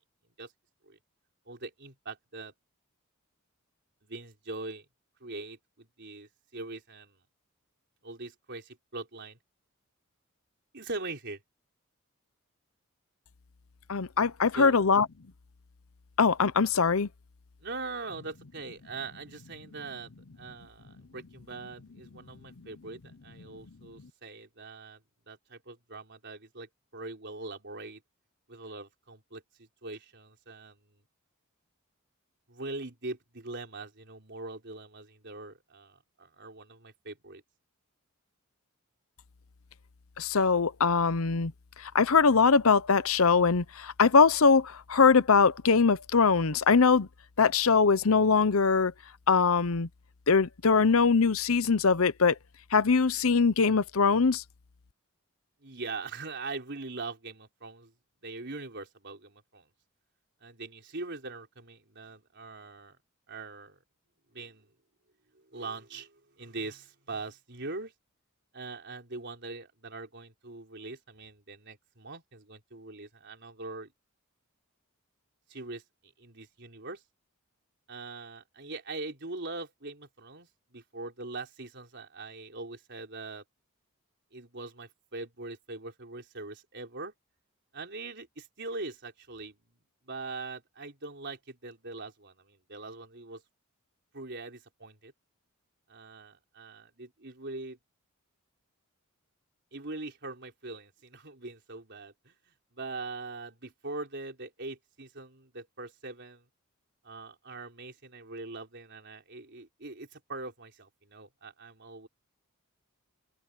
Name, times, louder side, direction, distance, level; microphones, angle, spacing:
voice 1, 1.5-2.5 4.0-4.9 5.2-7.2 8.0-9.4 10.7-11.4 14.5-14.8 17.6-20.1 20.4-28.0 28.5-31.0 32.5-37.4 55.6-57.9 58.2-59.7 60.4-63.0 63.3-63.8 64.3-64.7 65.3-67.9 68.5-73.9 75.5-77.0 77.9-83.4 84.3-87.1 87.7-89.6 90.1-93.4 94.1-95.1 95.9-97.8 99.7-102.3 102.7-106.4 107.0-112.1, right 3 dB, 50° right, 4.3 m, -42 dB
voice 2, 13.9-15.1 16.2-17.1 40.2-41.5 41.8-47.1 47.4-48.9 49.3-49.9 50.3-52.3 52.7-54.4, left 5 dB, 70° left, 0.8 m, -22 dB
head